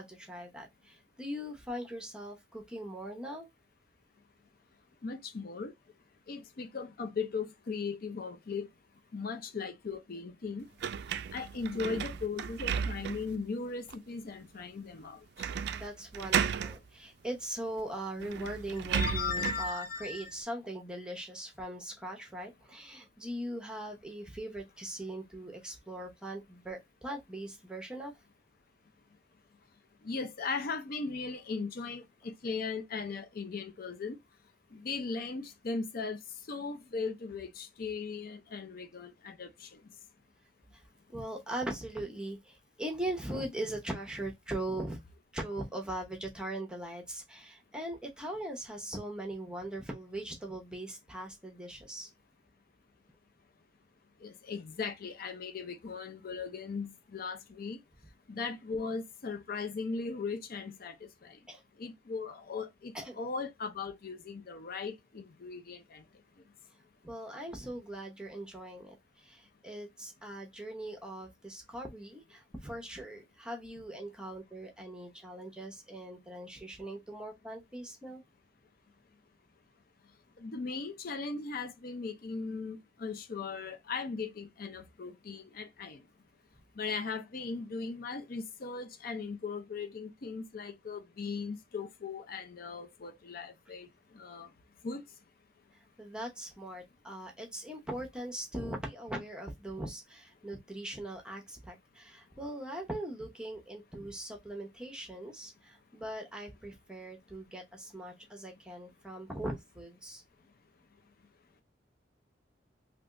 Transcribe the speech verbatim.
To try that. Do you find yourself cooking more now? Much more. It's become a bit of creative outlet, much like your painting. I enjoy the process of finding new recipes and trying them out. That's wonderful. It's so uh, rewarding when you uh, create something delicious from scratch, right? Do you have a favorite cuisine to explore plant ver- plant-based version of? Yes, I have been really enjoying Italian and uh, Indian cuisine. They lend themselves so well to vegetarian and vegan adoptions. Well, absolutely. Indian food is a treasure trove, trove of uh, vegetarian delights, and Italians has so many wonderful vegetable-based pasta dishes. Yes, exactly. I made a vegan bolognese last week that was surprisingly rich and satisfying. It was it's all about using the right ingredient and techniques. Well, I'm so glad you're enjoying it. It's a journey of discovery for sure. Have you encountered any challenges in transitioning to more plant-based meal? The main challenge has been making uh, sure I'm getting enough protein and iron. But I have been doing my research and incorporating things like uh, beans, tofu, and uh, fortified uh, foods. That's smart. Uh, it's important to be aware of those nutritional aspect. Well, I've been looking into supplementations, but I prefer to get as much as I can from whole foods.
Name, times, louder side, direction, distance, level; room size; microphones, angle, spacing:
voice 1, 0.0-3.5 15.7-28.1 40.7-40.8 41.1-45.0 45.3-52.1 61.5-61.6 62.9-63.2 67.0-78.2 96.0-110.2, right 1 dB, 5° right, 0.8 m, -40 dB
voice 2, 5.0-5.7 6.3-8.7 9.1-10.7 11.3-15.2 18.9-20.3 30.0-34.2 34.7-36.2 36.5-39.8 54.2-57.8 58.3-61.4 61.8-66.0 80.4-86.0 86.8-94.5 94.8-95.0, left 4 dB, 55° left, 0.5 m, -38 dB
sound 1, 10.8-13.4 13.9-14.0 15.4-15.9 16.1-16.8 17.8-17.9 18.2-19.7, right 7 dB, 65° right, 0.3 m, -34 dB
3.4 x 2.8 x 2.5 m
head